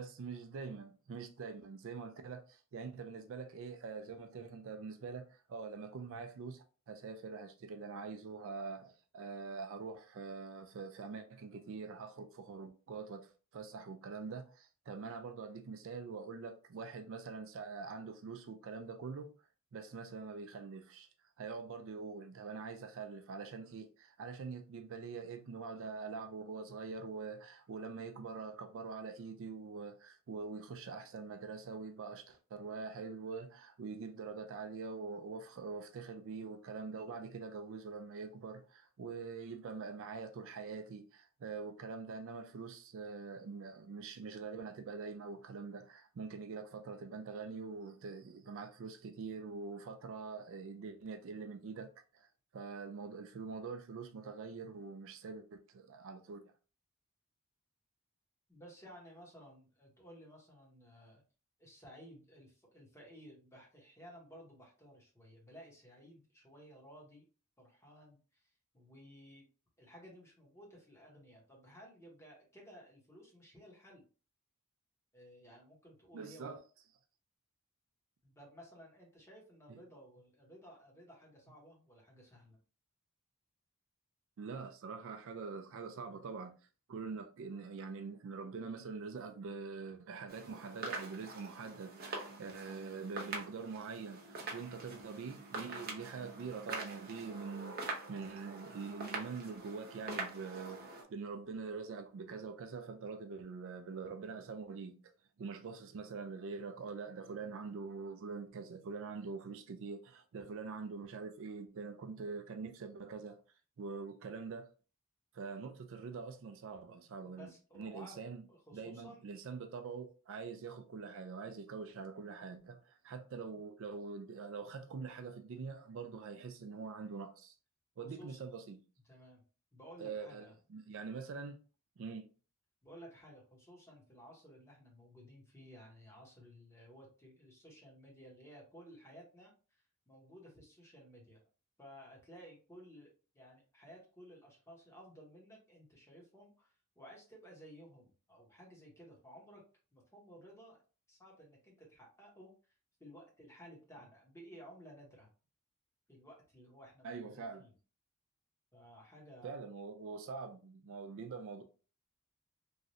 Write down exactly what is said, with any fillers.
بس مش دايما مش دايما زي ما قلت لك. يعني انت بالنسبه لك ايه؟ آه زي ما قلت لك، انت بالنسبه لك اه لما يكون معايا فلوس هسافر، هشتري اللي انا عايزه، ه... آه هروح آه في... في اماكن كتير، هخرج في خروجات واتفسح والكلام ده. طب ما انا برضو اديك مثال واقول لك واحد مثلا سا- عنده فلوس والكلام ده كله، بس مثلا ما بيخلفش، هيقعد برضه يقول طب انا عايز اخلف علشان ايه؟ علشان يبقى ليا ابن واقعد العبه وهو صغير و... ولما يكبر اكبره على ايدي و... و... ويخش احسن مدرسة ويبقى اشطر واحد و... ويجيب درجات عالية و... وأفخ- وافتخر بيه والكلام ده، وبعد كده اجوزه لما يكبر ويبقى م- معايا طول حياتي. آه، والكلام ده. انما الفلوس آه، م- مش مش غالبا هتبقى دايما والكلام ده. ممكن يجي لك فترة تبقى انت غني ويبقى معاك فلوس كتير، وفترة الدنيا تقل من ايدك. فالموضوع الف- موضوع الفلوس متغير ومش ثابت على طول يعني. بس يعني مثلا تقول لي مثلا آه، السعيد الف... الفقير بح... احيانا برضه بحتار شويه، بلاقي سعيد شويه راضي فرحان، والحاجه دي مش موجوده في الاغنياء. طب هل يبقى كده الفلوس مش هي الحل؟ آه، يعني ممكن تقول هي م... بالظبط. طب مثلا انت شايف ان الرضا والرضا الرضا حاجه صعبه ولا حاجه سهله؟ لا صراحة حاجة حاجة صعبة طبعا. كون انك إن- يعني ان ربنا مثلا رزقك ب- بحاجات محددة او برزق محدد، آه، ب- بمقدار معين، وانت ترضى بيه، دي دي حاجة كبيرة طبعا. ودي من من الايمان اللي جواك يعني ب- بان ربنا رزقك بكذا وكذا، فانت راضي بال- باللي ربنا قسمه ليك، ومش باصص مثلا لغيرك. اه لا ده فلان عنده فلان كذا، فلان عنده فلوس كتير، ده فلان عنده مش عارف ايه، ده أنا كنت كان نفسي ابقى كذا و- والكلام ده. فنقطة الرضا أصلا صعبة صعبة، لأن بس وع- الإنسان دايما، خصوصا الإنسان بطبعه عايز ياخد كل حاجة وعايز يكوش على كل حاجة. حتى لو لو لو خد كل حاجة في الدنيا برضه هيحس إن هو عنده نقص. وأديك خصوص مثال بسيط. تمام. بقول لك آه حاجه يعني مثلا. مم. بقول لك حاجة خصوصا في العصر اللي احنا موجودين فيه، يعني عصر ال- هو الت- السوشيال ميديا، اللي هي كل حياتنا موجودة في السوشيال ميديا. فتلاقي كل يعني حياة كل الأشخاص الأفضل منك أنت شايفهم وعايز تبقى زيهم أو حاجة زي كده. فعمرك مفهوم الرضا صعب إنك أنت تحققه في الوقت الحالي بتاعنا، بقي عملة نادرة في الوقت اللي هو احنا ايوه موجودين فعلا. فيه. فحاجة. فعلا و- وصعب، ما هو بيبقى موضوع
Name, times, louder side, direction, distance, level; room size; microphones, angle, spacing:
voice 1, 0.0-19.3 19.7-21.1 21.4-52.3 52.5-56.5 76.1-76.6 79.7-79.8 84.4-86.5 86.9-105.0 105.4-113.4 113.8-114.7 115.3-117.5 117.8-118.4 118.7-127.5 128.0-128.8 130.0-131.6 132.0-132.3 157.0-157.6 159.4-161.6, right 4 dB, 60° right, 0.4 m, -44 dB
voice 2, 58.5-61.2 61.6-67.2 67.6-69.5 69.8-74.1 75.1-76.6 78.2-82.6 115.6-115.7 117.2-118.2 118.5-119.3 128.0-128.4 129.1-129.4 129.7-130.5 132.8-139.5 140.1-141.4 141.8-149.6 149.9-150.8 151.1-152.5 153.0-155.3 156.1-157.7 158.7-159.6, equal, 10° left, 1.0 m, -56 dB
sound 1, 90.3-101.0, right 3 dB, 45° right, 0.8 m, -45 dB
3.1 x 2.5 x 2.7 m
head